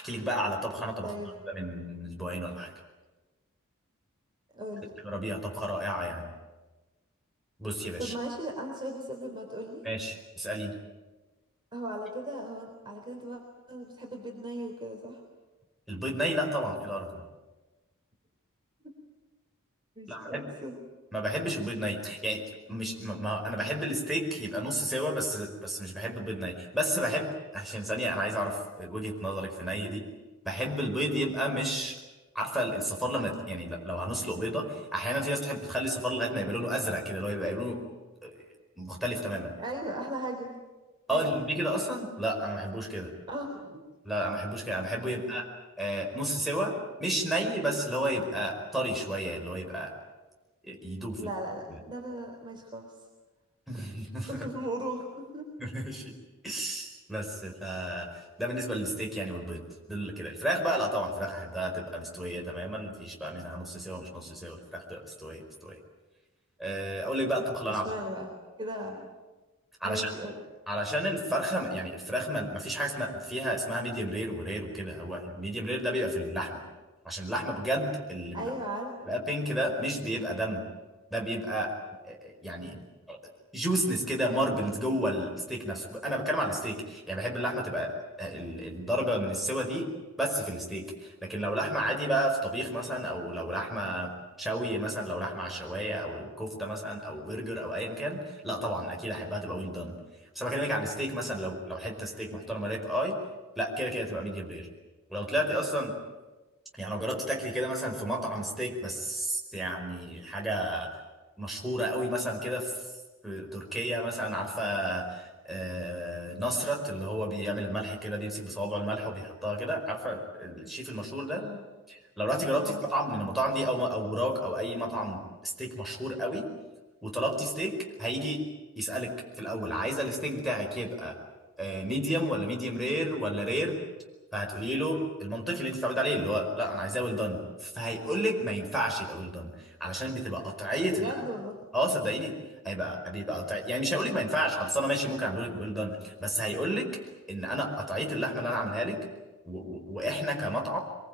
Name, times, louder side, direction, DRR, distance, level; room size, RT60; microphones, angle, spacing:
voice 1, 0.0-1.1 1.5-2.7 5.0-6.3 7.6-8.1 9.8-10.8 15.9-17.2 20.1-20.5 21.1-22.4 22.7-30.0 30.4-31.9 32.3-37.9 38.2-38.3 38.8-39.5 41.1-43.1 44.0-45.5 45.8-49.9 50.6-51.2 53.7-54.5 55.6-56.1 56.4-59.6 59.9-65.8 66.6-67.9 69.8-70.1 70.7-76.6 77.0-78.4 79.1-80.6 81.1-81.7 82.0-82.7 83.1-83.2 83.5-89.9 90.2-94.1 94.4-99.9 100.3-103.2 103.6-104.7 105.1-105.9 106.8-110.9 111.4-112.8 113.2-121.4 121.9-126.5 127.0-128.5 128.8-131.2 131.6-133.8 134.3-141.1 141.7-142.4 142.6-147.0 147.3-149.0 149.4-150.8, equal, ahead, -2 dB, 4.9 m, -32 dB
voice 2, 1.0-1.3 4.5-4.9 8.0-9.8 11.7-13.4 13.7-15.2 20.0-20.8 29.8-30.0 39.6-40.5 41.1-41.4 43.3-43.8 45.0-45.3 51.1-52.9 54.3-55.4 67.7-68.3 68.6-69.1 69.8-70.4 78.3-78.9 82.6-82.8 121.3-121.6 122.5-122.8 140.9-141.5, right 1 dB, 20° right, 0 dB, 3.8 m, -37 dB
24.5 x 23.0 x 9.1 m, 1.2 s
head